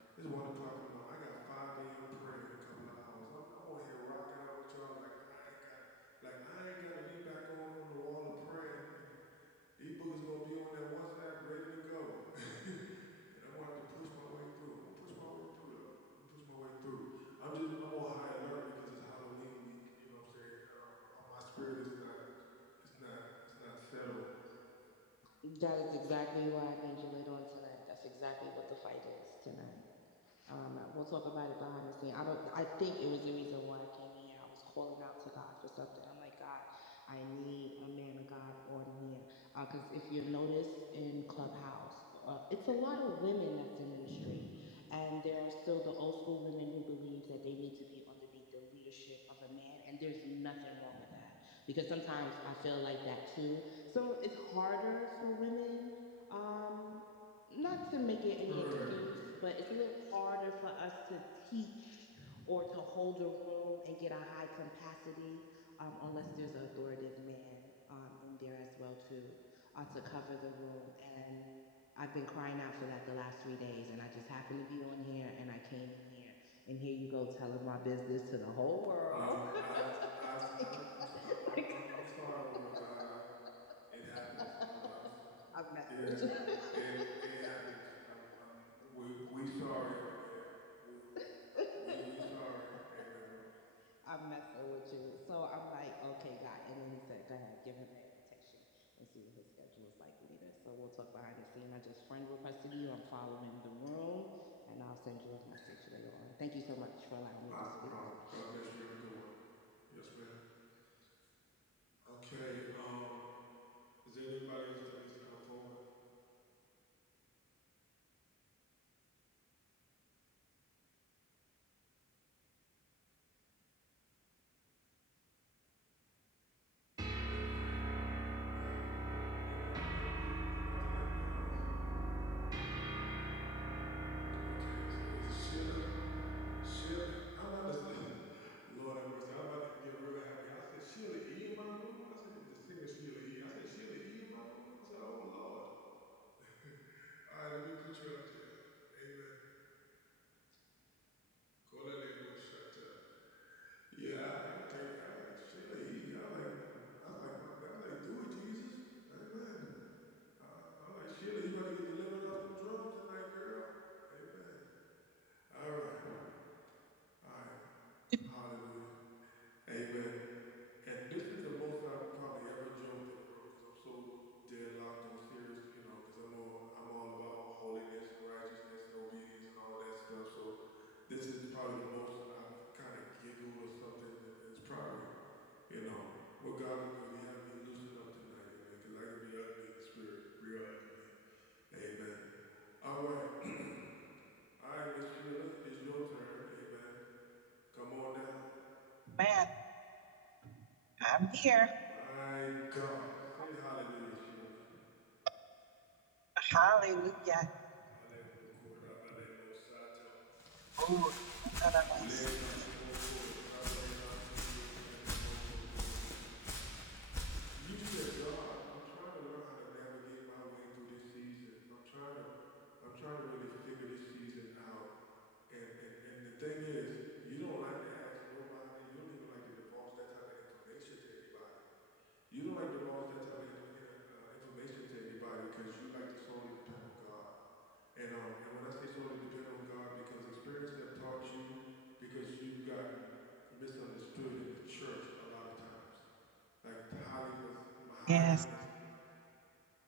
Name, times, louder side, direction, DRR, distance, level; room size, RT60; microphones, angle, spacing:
voice 1, 0.2-5.8 6.2-9.1 9.8-22.2 22.8-24.3 41.3-41.6 44.0-44.4 50.9-51.2 58.5-59.1 62.1-62.5 66.2-66.3 69.8-69.9 73.7-73.8 79.1-79.9 80.2-83.3 83.9-85.6 85.9-86.2 86.7-86.9 87.2-90.5 90.8-91.2 91.8-93.4 102.7-102.8 105.5-105.7 107.5-109.3 109.9-110.4 112.0-113.3 114.0-115.8 127.3-127.8 128.5-128.9 129.5-131.6 134.4-135.9 136.6-145.7 146.4-148.6 148.9-149.3 151.7-158.8 159.1-159.7 160.4-163.7 164.1-164.6 165.2-166.3 167.2-167.7 168.2-168.9 169.2-170.2 170.8-174.1 174.5-182.5 182.7-185.1 185.7-186.1 186.4-193.9 194.6-197.0 197.7-198.5 201.9-204.8 207.9-210.1 211.9-216.7 217.5-222.3 222.8-224.8 225.5-227.0 227.2-231.5 232.3-237.3 238.0-241.6 242.0-243.1 243.5-246.0 246.6-248.7, equal, 45° left, -5 dB, 2.9 m, -48 dB
voice 2, 25.2-29.8 30.3-44.4 44.9-55.9 56.3-57.0 57.5-71.5 72.0-80.3 80.5-80.7 81.0-82.0 82.7-82.8 84.4-84.7 85.5-87.5 91.2-92.5 94.0-98.6 99.1-104.3 104.7-107.5 107.8-107.9 108.3-108.5, left 3 dB, 70° left, 4 dB, 0.7 m, -43 dB
sound 1, 127.0-137.3, right 1 dB, 20° right, 1.0 m, -40 dB
voice 3, 199.1-199.5 201.0-201.7 206.4-207.5 210.8-211.1 211.4-212.0 248.1-248.4, right 9 dB, 75° right, 17 dB, 0.3 m, -30 dB
Walk footsteps, 210.4-218.3, equal, 15° left, 1.4 m, -44 dB
18.0 x 9.9 x 5.0 m, 2.9 s
head